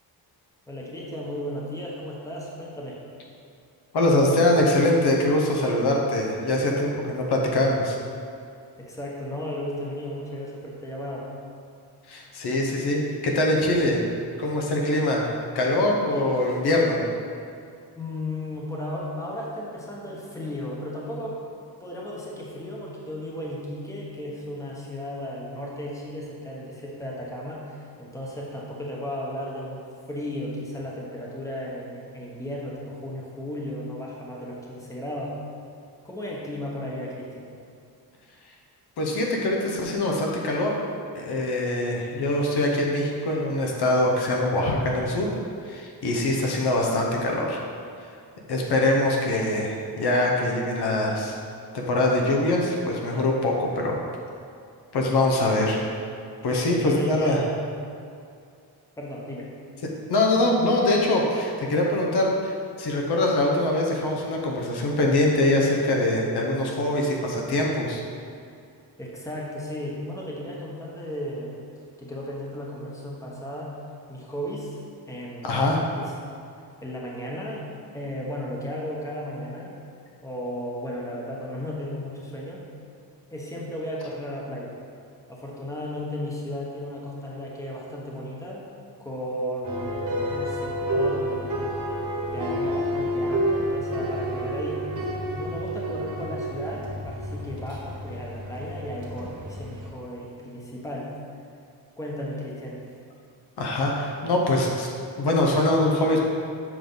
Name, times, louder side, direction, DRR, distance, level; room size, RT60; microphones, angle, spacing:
voice 1, 0.7-3.0 8.8-11.3 16.0-16.4 18.0-21.4 21.8-35.4 36.0-37.5 56.7-57.7 59.0-59.5 69.0-71.6 72.0-73.7 74.1-75.6 76.0-76.1 76.8-77.7 77.9-79.7 80.2-82.6 83.3-84.7 85.3-88.6 89.0-91.5 92.3-94.8 95.3-101.1 102.0-102.8, left 1 dB, 10° left, -4 dB, 1.1 m, -35 dB
voice 2, 3.9-8.0 12.1-14.0 14.4-17.0 39.0-40.8 41.1-45.3 45.6-47.6 48.5-51.4 51.7-54.0 54.9-55.8 56.4-57.4 60.1-62.5 62.8-68.0 75.4-75.8 103.6-104.9 105.2-106.2, left 1 dB, 70° left, -1 dB, 1.1 m, -23 dB
sound 1, 89.6-99.9, equal, 45° right, 1.6 m, -29 dB
7.7 x 5.2 x 3.9 m, 2.4 s
cardioid pair, 130°, 41 cm